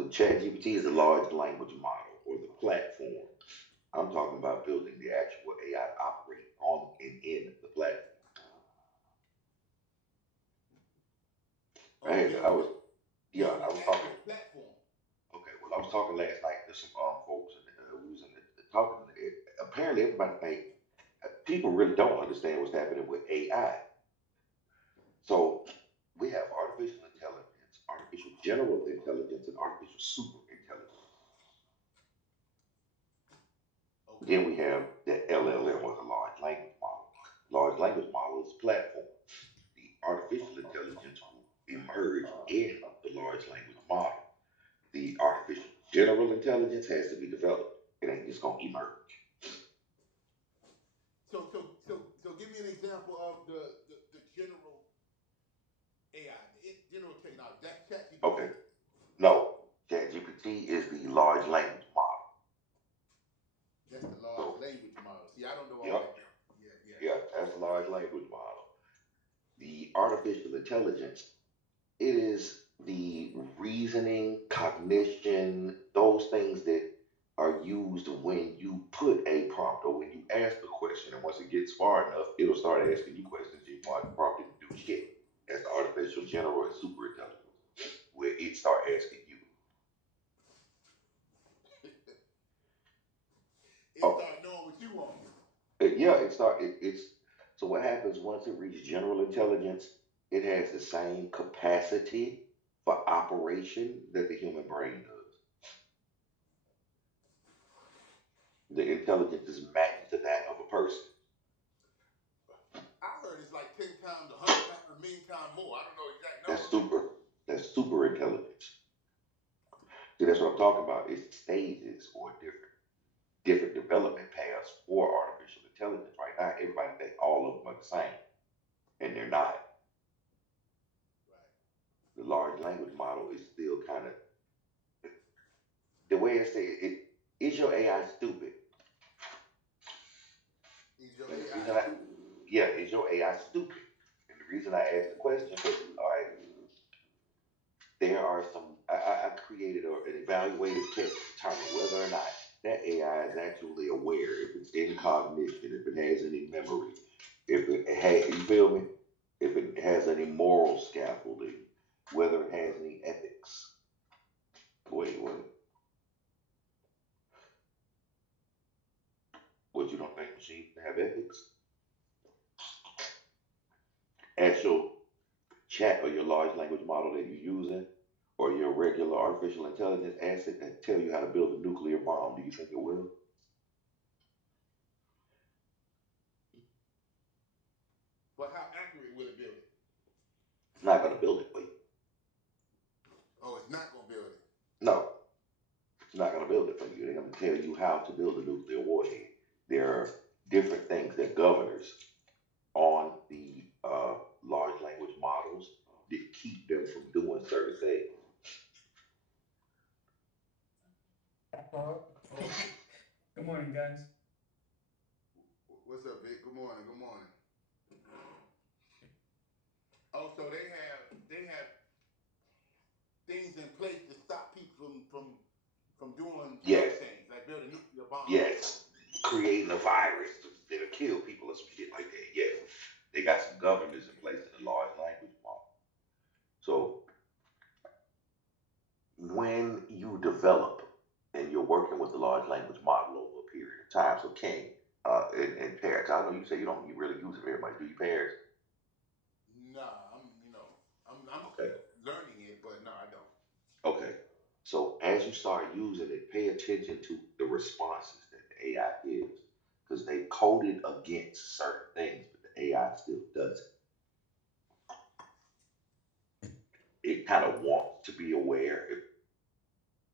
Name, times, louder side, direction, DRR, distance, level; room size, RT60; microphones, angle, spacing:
voice 1, 0.0-3.6 3.9-7.5 7.8-8.0 12.0-12.7 13.3-14.0 15.4-17.4 17.8-18.3 18.7-19.3 19.6-20.6 21.5-23.8 25.3-25.5 26.2-26.9 27.2-27.4 27.9-29.7 30.0-30.3 30.7-30.8 34.2-37.0 37.5-39.4 39.8-41.3 41.7-43.6 43.9-44.1 44.9-47.6 48.0-48.9 49.4-49.6 58.2-58.5 59.2-59.4 59.9-62.2 64.4-64.5 65.8-66.0 67.0-68.6 69.6-71.1 72.0-72.5 72.8-76.8 77.4-83.0 83.3-84.3 84.6-85.0 85.5-86.7 87.0-87.3 87.8-89.4 94.0-94.1 95.8-97.1 97.6-99.9 100.3-102.3 102.9-105.2 105.6-105.7 108.7-111.0 114.5-114.6 116.5-117.0 117.5-118.7 119.9-122.5 123.4-124.6 124.9-128.1 129.0-129.6 132.2-134.1 136.1-136.9 137.4-138.5 139.2-139.4 139.8-140.0 140.6-140.8 141.3-141.8 142.5-143.8 144.5-146.7 148.0-154.5 154.7-156.9 157.2-158.8 159.4-161.6 162.1-163.2 163.4-163.7 164.9-165.4 169.7-171.2 172.6-173.1 174.4-174.8 175.7-177.8 178.4-183.1 190.8-191.7 194.8-195.0 196.1-199.3 199.7-200.1 200.5-201.9 202.7-204.2 204.4-205.7 206.1-208.0 208.4-208.6 212.5-212.6 226.6-226.9 228.3-228.7 229.1-230.3 230.7-235.1 235.4-235.6 236.6-236.9 239.2-240.7 241.3-243.3 243.5-244.7 245.0-248.3 251.6-251.7 253.8-254.1 254.7-258.1 258.6-259.3 259.9-262.2 262.6-263.5 267.0-269.0, right 4 dB, 5° right, -4 dB, 3.9 m, -32 dB
voice 2, 12.0-12.5 13.4-14.8 24.7-25.1 30.5-30.6 31.4-31.6 33.3-33.4 34.1-34.4 37.1-37.3 39.5-39.6 40.9-41.0 50.6-50.7 51.3-54.8 56.1-58.3 58.9-59.2 63.9-67.1 73.1-73.2 74.5-74.6 82.8-82.9 84.7-84.9 86.3-86.4 90.4-90.9 91.3-92.1 93.6-95.5 107.4-108.6 112.5-112.6 113.0-116.7 131.3-131.5 133.0-133.1 141.0-142.0 146.7-146.8 153.3-153.5 188.4-189.7 190.8-190.9 193.0-194.4 207.7-207.8 208.7-208.8 212.3-212.5 215.7-217.3 217.9-218.5 218.9-219.0 220.1-221.7 223.3-225.4 226.0-228.7 229.9-230.1 249.5-250.7 251.1-251.7 252.0-253.3 253.7-253.8, left 2 dB, 45° left, 1 dB, 4.2 m, -46 dB
voice 3, 211.5-213.0 213.4-214.1 266.4-266.5, left 4 dB, 90° left, 5 dB, 3.1 m, -41 dB
12.0 x 5.9 x 6.4 m, 0.44 s
cardioid pair, 165°, 42 cm